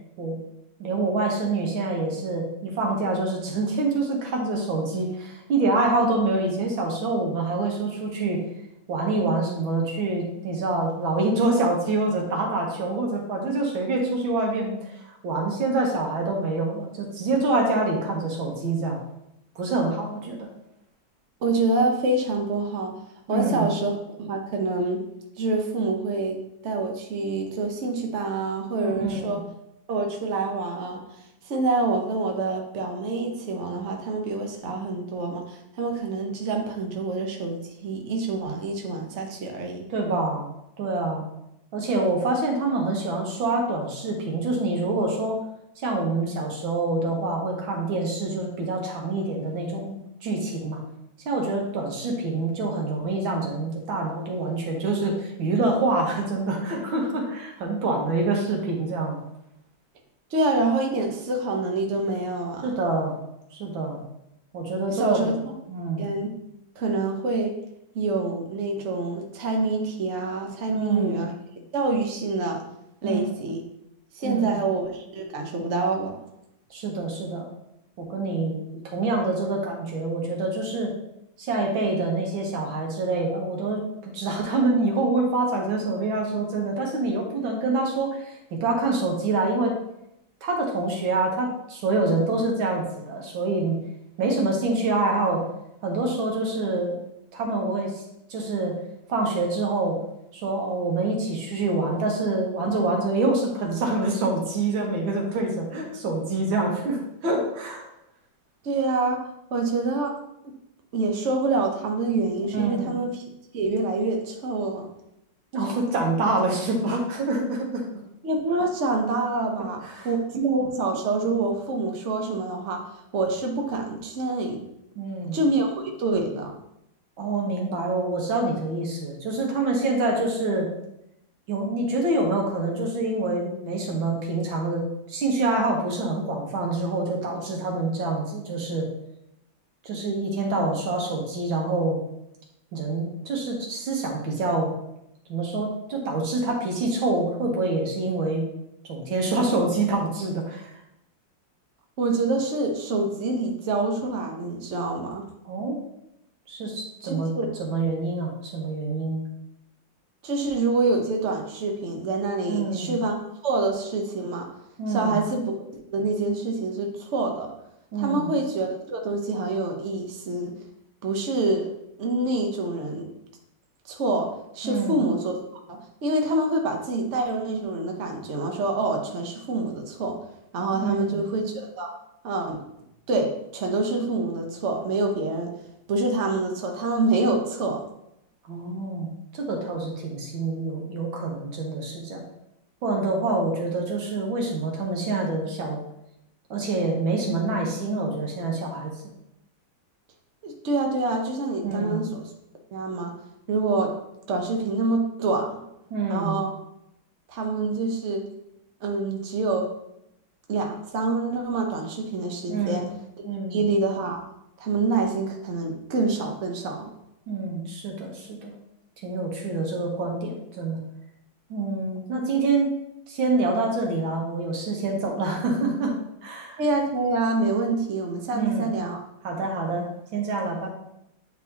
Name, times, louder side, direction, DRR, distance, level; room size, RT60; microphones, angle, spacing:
voice 1, 0.8-8.4 8.9-14.9 15.2-19.0 19.6-20.5 23.3-23.7 28.8-29.4 39.9-40.5 40.8-41.2 41.7-45.4 45.8-50.8 51.3-59.2 62.6-63.2 63.5-64.0 64.5-65.3 65.7-66.1 70.7-71.2 73.0-73.2 74.2-74.6 76.7-77.5 78.0-80.9 81.4-89.8 90.4-93.8 94.2-95.4 95.8-97.0 97.3-98.0 98.3-98.8 99.1-100.0 100.3-107.9 112.5-112.9 115.5-117.8 119.8-120.1 125.0-125.4 127.2-130.7 131.5-138.9 139.8-142.0 142.7-144.7 145.3-148.5 148.9-150.7 155.5-155.8 156.5-157.3 157.6-159.2 162.4-162.9 164.8-165.2 167.9-168.3 174.6-175.0 180.7-181.2 188.4-192.2 192.8-195.8 196.5-198.9 201.6-202.0 205.9-206.4 212.5-212.8 213.2-213.6 217.3-218.5 219.0-220.8 221.5-222.7 223.1-225.9 226.2-226.6 228.3-228.7 229.2-230.7, right 3 dB, 85° right, 0 dB, 2.0 m, -26 dB
voice 2, 21.4-23.0 23.3-25.0 25.4-26.4 26.6-29.4 29.9-39.9 60.3-62.7 64.9-65.5 66.0-66.3 66.8-67.6 67.9-71.3 71.7-72.6 73.0-73.6 74.1-76.2 108.6-109.2 109.5-110.1 110.4-110.5 110.9-113.2 113.5-114.9 118.2-124.6 125.3-126.5 152.0-155.2 157.0-157.5 160.2-163.2 163.4-164.5 164.9-167.5 168.0-170.5 171.0-171.7 172.0-173.1 173.9-175.4 175.7-180.2 180.5-181.9 182.2-182.6 183.1-185.5 185.9-187.8 200.4-202.2 202.7-203.1 203.5-203.9 204.3-205.6 206.1-206.5 207.3-208.2 208.8-209.7 210.5-212.8 213.5-214.2 214.6-216.9 226.6-229.0, right 3 dB, 50° right, 2 dB, 1.0 m, -26 dB
8.8 x 4.1 x 2.8 m, 0.81 s
omnidirectional pair, 2.1 m